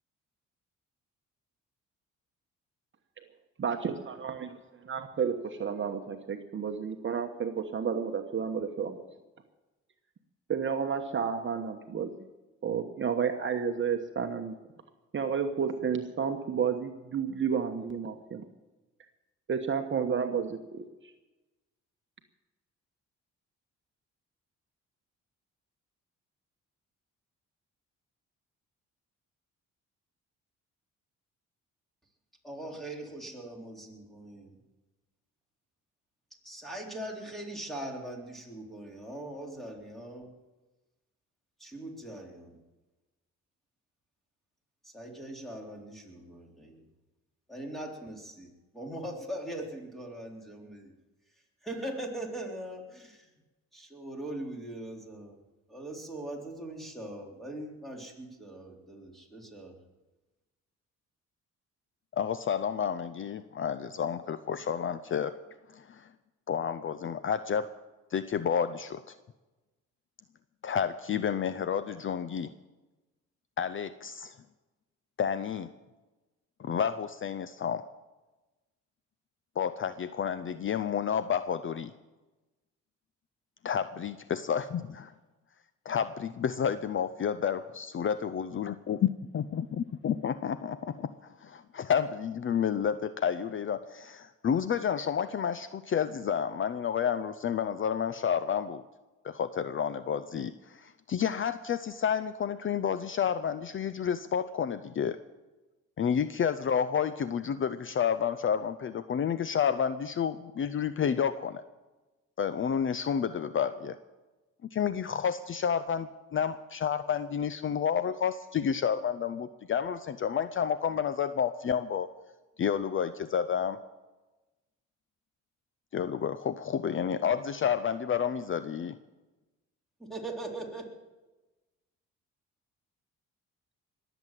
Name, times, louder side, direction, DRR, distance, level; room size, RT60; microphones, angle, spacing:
voice 1, 3.6-4.5 4.8-9.0 10.5-12.1 12.6-14.5 15.1-18.4 19.5-20.8, right 6 dB, 40° right, 5 dB, 1.2 m, -31 dB
voice 2, 32.4-34.6 36.4-40.3 41.6-42.6 44.8-46.8 47.5-50.9 51.6-53.3 53.7-55.4 55.7-59.8 130.0-130.9, right 1 dB, ahead, 0 dB, 3.8 m, -41 dB
voice 3, 62.2-65.4 65.7-66.1 66.5-67.7 68.1-69.1 70.6-72.5 73.6-74.3 75.2-75.7 76.6-77.9 79.6-81.9 83.6-85.1 85.9-89.1 89.3-91.1 91.4-98.8 99.2-105.2 106.0-111.6 112.4-114.0 114.6-122.1 122.6-123.8 125.9-129.0, left 8 dB, 40° left, 13 dB, 0.6 m, -30 dB
21.0 x 8.1 x 7.5 m, 1.1 s
cardioid pair, 90°, 30 cm